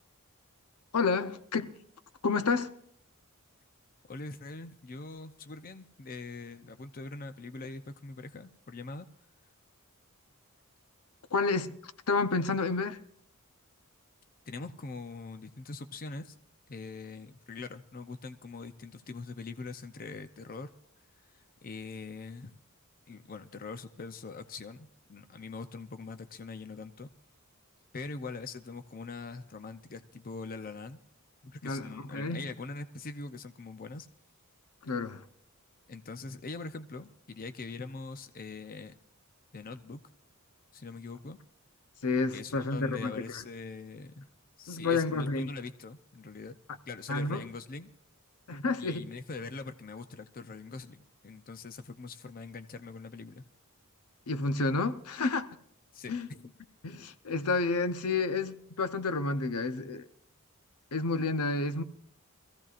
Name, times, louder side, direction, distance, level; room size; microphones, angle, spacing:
voice 1, 0.9-1.8 2.2-2.7 11.3-13.0 31.6-32.4 34.8-35.3 42.0-43.4 44.7-45.5 47.1-47.5 48.5-49.1 54.3-55.5 56.1-56.3 56.8-60.1 60.9-61.8, left 3 dB, 80° left, 0.8 m, -30 dB
voice 2, 4.1-9.1 14.5-16.4 16.7-20.7 21.2-22.6 23.1-27.1 27.9-31.0 31.4-34.1 35.9-38.9 39.5-40.0 40.7-41.4 42.3-44.3 44.6-46.6 46.9-47.9 48.8-53.4 55.9-56.5, left 3 dB, 40° left, 0.6 m, -43 dB
24.0 x 15.0 x 2.5 m
head